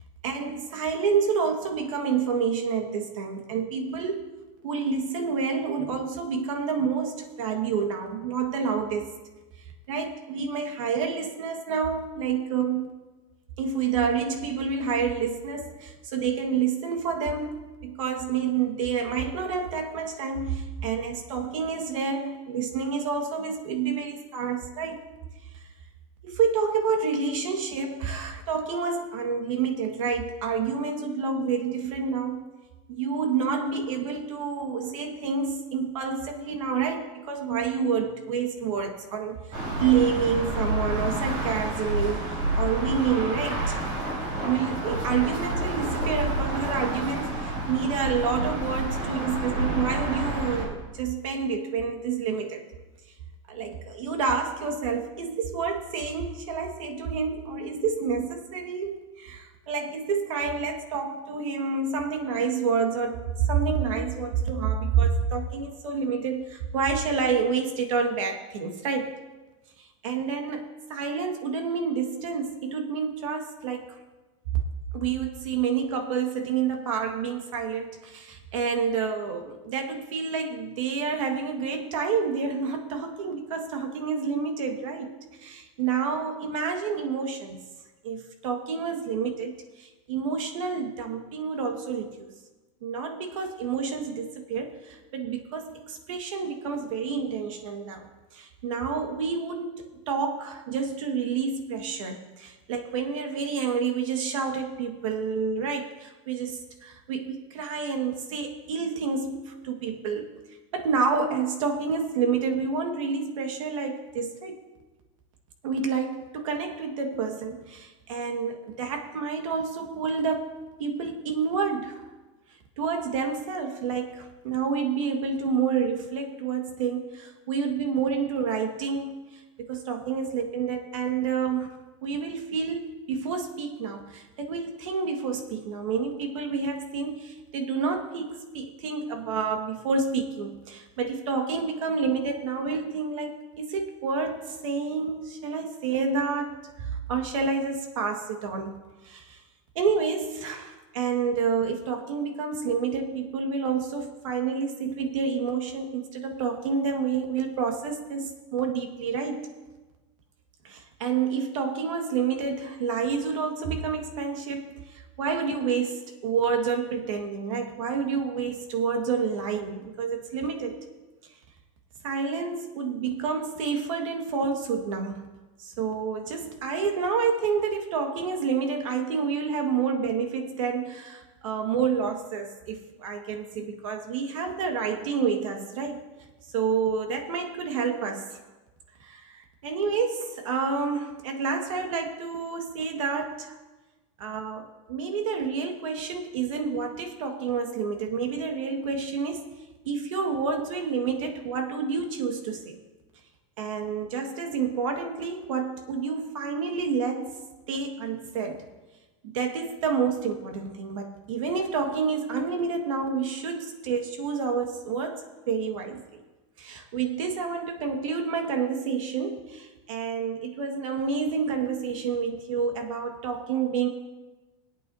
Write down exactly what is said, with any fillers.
And silence would also become information at this time. And people who listen well would also become the most valued now, not the loudest. Right? We may hire listeners now, like um, if we the rich people will hire listeners so they can listen for them because may, they might not have that much time. And as talking is rare, listening is also will be very scarce, right? If we talk about relationship, talking was unlimited, right? Arguments would look very different now. You would not be able to say things impulsively now, right? Because why you would waste words on blaming someone or sarcasming or winning, right? Will, arguments will disappear because arguments need a lot of words to discuss. But why would you just spend it when it is limited? Like you'd ask yourself, is this worth saying? Shall I say to him? Or is this necessary? Like, is this kind? Let's talk to him. Something nice words or something nice words to her because talking is so limited. Why shall I waste it on bad things, right? And then silence wouldn't mean distance, it would mean trust. Like we would see many couples sitting in the park being silent, and uh, that would feel like they are having a great time. They are not talking because talking is limited, right? Now imagine emotions. If talking was limited, emotional dumping would also reduce, not because emotions disappear, but because expression becomes very intentional now. Now we would talk just to release pressure. Like when we are very angry, we just shout at people, right? We just we, we cry and say ill things to people. But now, as talking is limited, we won't release pressure like this, right? We'd like to connect with that person, and that might also pull the people inward towards themselves. Like now we'd be able to more reflect towards things. We would be more into writing because talking is limited, and um, we will feel before speak now. Like we'll think before speak now. Many people we have seen, they do not think, speak, think about before speaking. But if talking become limited now, we'll think like, is it worth saying? Shall I say that, or shall I just pass it on? Anyways, and uh, if talking becomes limited, people will also finally sit with their emotion instead of talking them. We will process this more deeply, right? And if talking was limited, lies would also become expensive. Why would you waste words on pretending, right? Why would you waste words on lying? Because it's limited. Silence would become safer than falsehood now. So just I now I think that if talking is limited, I think we will have more benefits than uh, more losses, if I can say, because we have the writing with us, right? So that might could help us. Anyways, um, at last I would like to say that uh, maybe the real question isn't what if talking was limited. Maybe the real question is, if your words were limited, what would you choose to say? And just as importantly, what would you finally let stay unsaid? That is the most important thing. But even if talking is unlimited now, we should stay, choose our words very wisely. With this, I want to conclude my conversation, and it was an amazing conversation with you about talking being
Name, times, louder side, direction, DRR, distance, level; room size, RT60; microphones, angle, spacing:
voice 1, 0.2-4.3 4.6-9.2 9.9-12.9 13.6-25.0 26.2-32.5 32.9-39.4 39.8-43.8 44.4-52.6 53.5-69.1 69.8-73.9 74.9-87.6 88.0-92.3 92.8-98.1 98.3-110.4 110.7-114.6 115.6-120.5 120.8-122.0 122.8-129.2 129.6-148.7 149.0-149.4 149.8-159.4 160.6-170.8 172.0-175.3 175.6-186.0 186.5-188.4 189.0-193.6 194.2-199.5 199.9-202.8 203.6-207.3 207.7-208.6 209.2-216.2 216.6-223.9, right 6 dB, 80° right, 4 dB, 1.8 m, -29 dB
sound 1, 39.5-50.7, right 1 dB, 40° right, 4.3 m, -29 dB
24.0 x 8.5 x 2.7 m, 1.2 s
supercardioid pair, 180°, 16 cm